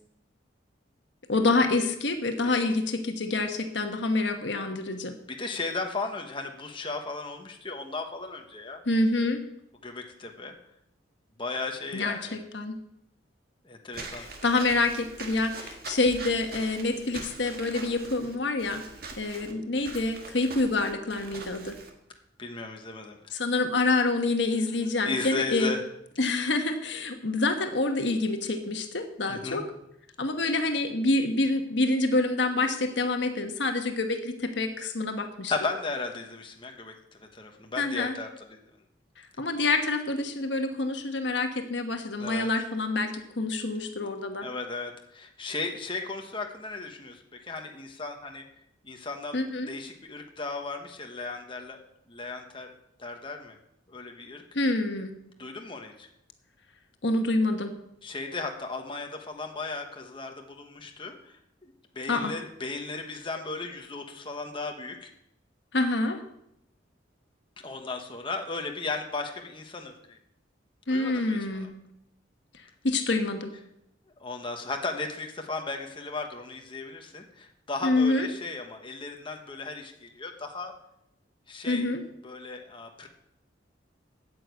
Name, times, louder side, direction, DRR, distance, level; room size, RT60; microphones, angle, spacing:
voice 1, 1.3-5.1 8.9-9.4 11.9-12.8 14.1-18.8 19.2-21.8 23.3-25.7 26.2-29.7 30.2-35.5 37.8-38.2 39.2-44.5 49.3-49.7 54.5-55.1 57.0-57.7 62.1-62.3 65.7-66.2 70.9-71.7 72.8-73.5 77.8-78.3 81.7-82.0, left 2 dB, 70° left, 6 dB, 1.3 m, -27 dB
voice 2, 5.3-8.8 9.8-10.5 11.4-12.4 13.6-14.3 22.4-23.2 25.0-25.8 29.3-29.6 35.5-36.9 37.2-38.6 42.2-42.5 44.4-48.4 48.8-49.4 49.7-51.8 52.1-52.7 53.0-53.5 53.9-54.4 55.4-56.1 58.0-61.3 61.6-65.1 67.6-70.2 70.9-71.7 74.2-80.7 81.5-81.8 82.2-83.1, left 3 dB, 30° left, 3 dB, 1.3 m, -35 dB
Walk footsteps / Squeak, 13.9-21.9, right 3 dB, 55° right, 1.9 m, -43 dB
9.4 x 8.3 x 8.2 m, 0.79 s
head